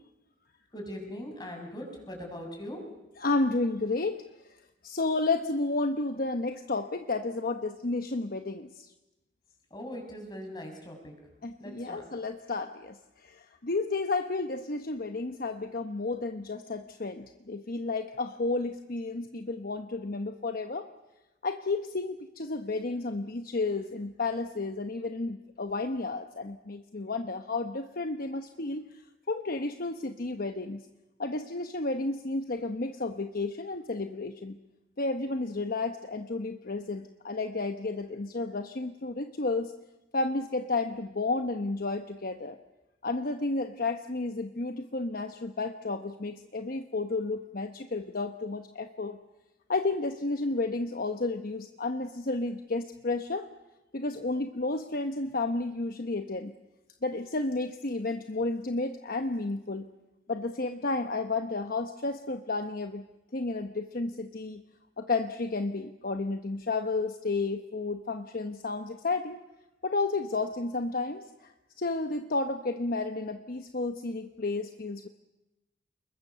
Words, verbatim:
Good evening. I'm good. What about you? I'm doing great. So let's move on to the next topic that is about destination weddings. Oh, it is very nice topic. Let's Yeah, so start. let's start. Yes. These days, I feel destination weddings have become more than just a trend. They feel like a whole experience people want to remember forever. I keep seeing pictures of weddings on beaches, in palaces, and even in uh, vineyards, and it makes me wonder how different they must feel from traditional city weddings. A destination wedding seems like a mix of vacation and celebration, where everyone is relaxed and truly present. I like the idea that instead of rushing through rituals, families get time to bond and enjoy together. Another thing that attracts me is the beautiful natural backdrop, which makes every photo look magical without too much effort. I think destination weddings also reduce unnecessarily guest pressure because only close friends and family usually attend. That itself makes the event more intimate and meaningful. But at the same time, I wonder how stressful planning everything in a different city or country can be. Coordinating travel, stay, food, functions sounds exciting, but also exhausting sometimes. Still, the thought of getting married in a peaceful, scenic place feels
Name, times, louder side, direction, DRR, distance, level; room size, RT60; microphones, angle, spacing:
voice 1, 0.7-2.8 9.7-11.1 11.6-12.1, equal, 25° left, 3 dB, 5.9 m, -40 dB
voice 2, 3.2-4.2 4.8-8.9 11.4-20.9 21.4-28.9 29.3-30.8 31.2-34.6 35.0-39.7 40.1-42.6 43.0-49.2 49.7-53.5 53.9-56.5 57.0-59.9 60.3-63.0 63.3-64.6 65.0-69.4 69.8-71.5 71.8-75.1, left 3 dB, 55° left, 7 dB, 1.0 m, -32 dB
29.0 x 21.5 x 6.8 m, 1.0 s
head